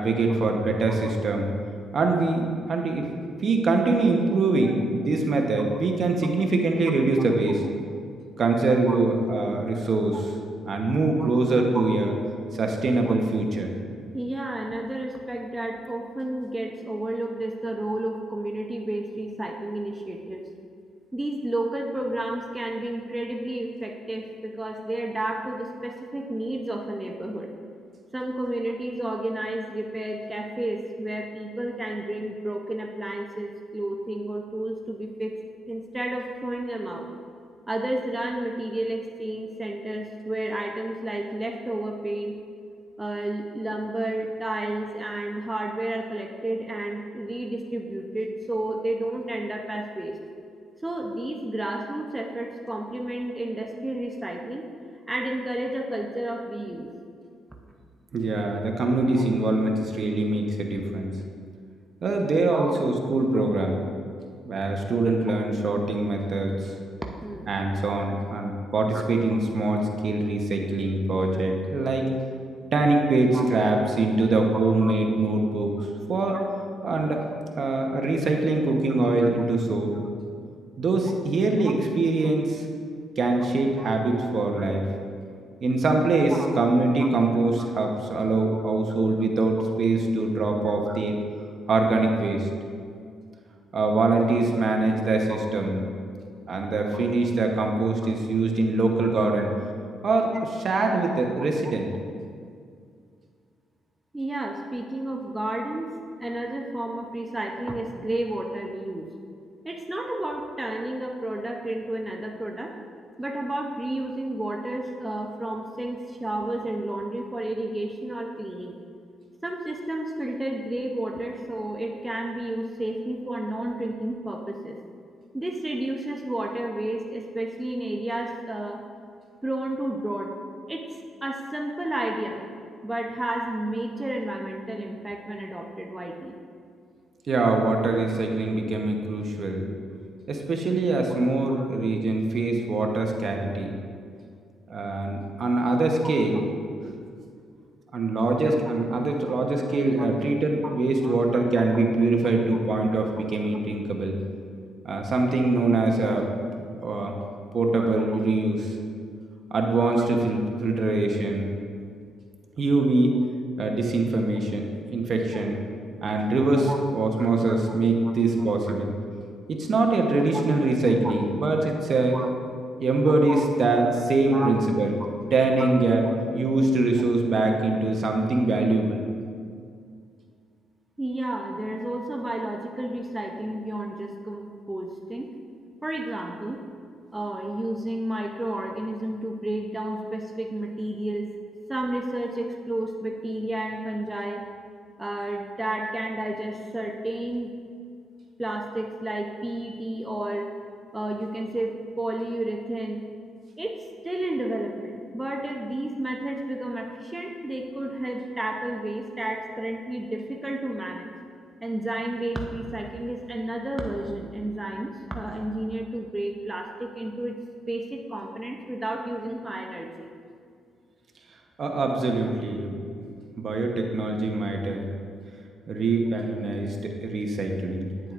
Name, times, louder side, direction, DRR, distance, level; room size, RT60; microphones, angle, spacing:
voice 1, 0.0-1.5 1.9-3.1 3.4-7.6 8.4-10.3 10.7-12.1 12.5-13.8 58.1-61.1 62.0-63.8 64.4-66.7 67.5-72.1 72.7-75.7 76.1-76.4 76.8-77.2 77.6-80.0 80.8-82.7 83.2-84.8 85.6-91.2 91.7-92.5 93.7-95.8 96.5-99.5 100.0-100.3 100.6-101.9 137.3-139.6 140.3-143.7 144.7-146.4 146.9-147.0 147.9-154.2 154.8-156.3 156.8-157.2 157.5-158.7 159.5-161.5 162.6-163.2 163.6-164.6 164.9-165.6 166.0-168.9 169.5-172.2 172.8-174.9 175.3-179.1 221.6-222.8 223.4-224.8 225.7-227.9, right 2 dB, 50° right, 3 dB, 0.9 m, -23 dB
voice 2, 11.2-11.8 14.1-20.4 21.1-27.5 28.1-35.3 35.7-37.1 37.7-42.4 43.0-50.1 50.8-54.7 55.1-56.9 59.1-59.2 62.5-62.7 67.2-67.5 68.9-69.0 73.3-73.5 74.8-74.9 76.3-76.4 79.2-79.3 83.8-83.9 84.6-84.7 86.3-86.5 87.6-87.7 90.9-91.0 95.3-95.4 104.1-109.1 109.6-112.7 113.2-118.7 119.4-124.8 125.3-128.8 129.4-130.3 130.7-132.5 132.8-136.4 141.5-141.7 142.9-143.1 146.3-146.4 149.5-149.6 150.0-150.1 151.0-151.1 152.2-152.3 157.8-157.9 166.7-166.8 167.2-167.3 168.0-168.1 168.7-168.8 170.3-170.4 171.0-171.1 171.6-171.7 172.1-172.3 173.0-173.4 174.3-174.5 175.0-175.1 175.6-175.7 181.0-185.3 185.8-186.6 187.1-191.3 191.7-194.4 195.0-197.5 198.4-200.5 200.9-203.0 203.6-203.8 204.0-211.1 211.6-217.4 217.7-220.1, right 1 dB, 15° right, 1 dB, 0.6 m, -31 dB
9.4 x 7.6 x 2.5 m, 2.2 s
cardioid pair, 90°, 0 cm